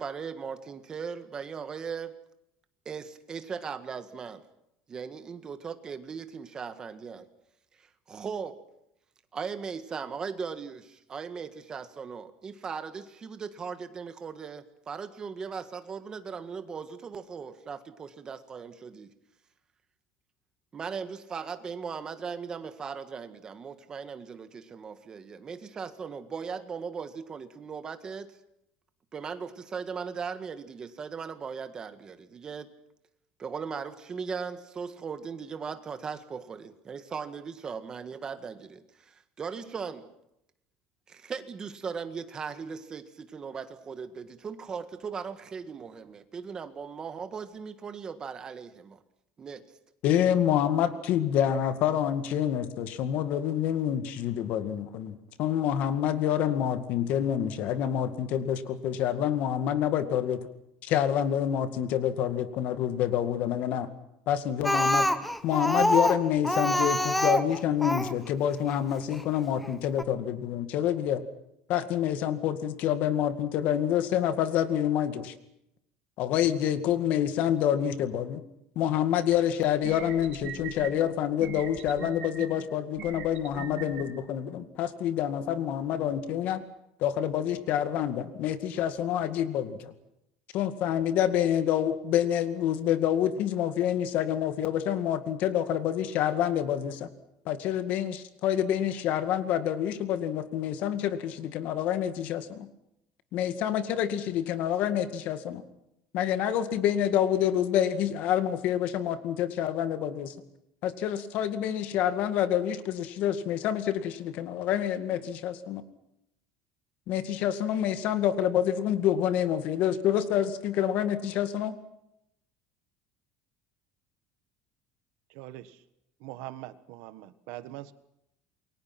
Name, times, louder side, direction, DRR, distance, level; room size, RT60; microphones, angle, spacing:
voice 1, 0.0-2.1 2.9-4.4 4.9-7.3 7.8-8.7 9.3-19.1 20.7-28.4 29.1-32.7 33.4-40.1 41.1-49.0 49.4-49.6, right 6 dB, 25° right, 10 dB, 1.7 m, -38 dB
voice 2, 50.0-60.4 60.8-63.9 64.3-65.1 65.4-71.2 71.7-75.3 76.2-78.4 78.8-86.6 87.0-89.9 90.5-97.1 97.5-102.7 103.3-105.6 106.1-110.3 110.8-115.8 117.1-121.7, left 10 dB, 55° left, 10 dB, 2.1 m, -27 dB
Speech, 64.6-68.2 69.1-69.2 69.6-69.7 70.0-70.1, left 1 dB, ahead, 1.1 m, -25 dB
sound 1, 79.3-79.4 79.8-80.9 81.4-82.5 83.0-84.0, right 9 dB, 45° right, 5.2 m, -39 dB
voice 3, 125.3-125.8 126.2-127.9, right 15 dB, 75° right, 13 dB, 1.4 m, -42 dB
29.0 x 23.0 x 6.1 m, 0.81 s
cardioid pair, 160°, 3 cm